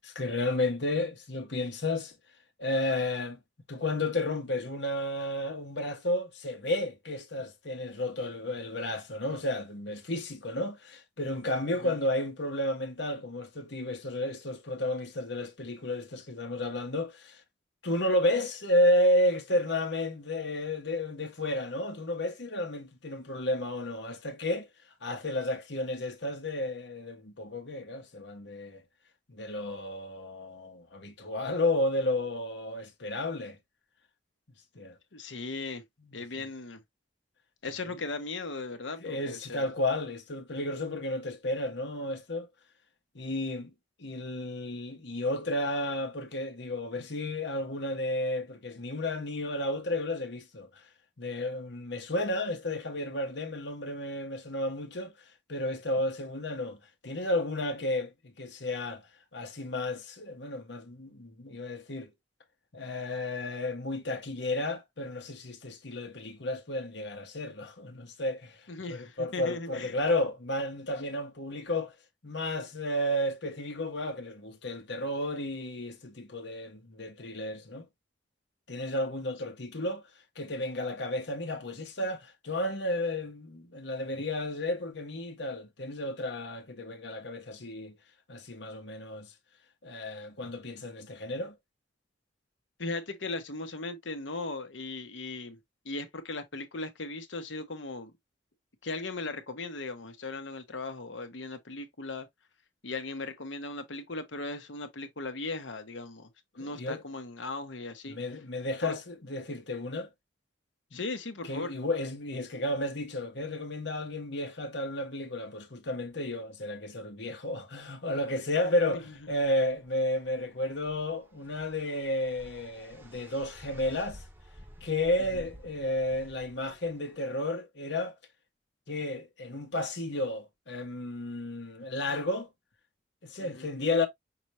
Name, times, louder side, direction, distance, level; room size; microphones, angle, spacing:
voice 1, 0.0-2.1 2.6-3.4 3.7-17.4 17.8-24.7 25.0-28.8 29.3-33.6 34.7-35.0 36.0-36.4 39.0-42.5 43.1-43.7 44.0-50.7 51.2-55.1 55.5-59.0 59.3-62.1 62.7-71.9 72.2-77.9 78.7-80.0 80.3-87.9 88.3-89.3 89.8-91.6 106.6-107.0 108.0-110.1 110.9-111.0 111.5-124.2 124.8-128.2 128.9-132.5 133.2-134.1, left 1 dB, 70° left, 1.3 m, -32 dB
voice 2, 35.1-35.8 36.1-36.8 37.6-39.7 68.7-69.9 92.8-95.6 95.8-98.1 98.8-102.3 102.8-106.3 106.6-108.2 108.8-109.0 110.9-111.7 118.9-119.2 125.3-125.4 133.4-133.7, left 3 dB, 85° left, 1.1 m, -38 dB
sound 1, 119.0-127.3, equal, 10° right, 0.9 m, -52 dB
6.0 x 2.9 x 3.1 m
head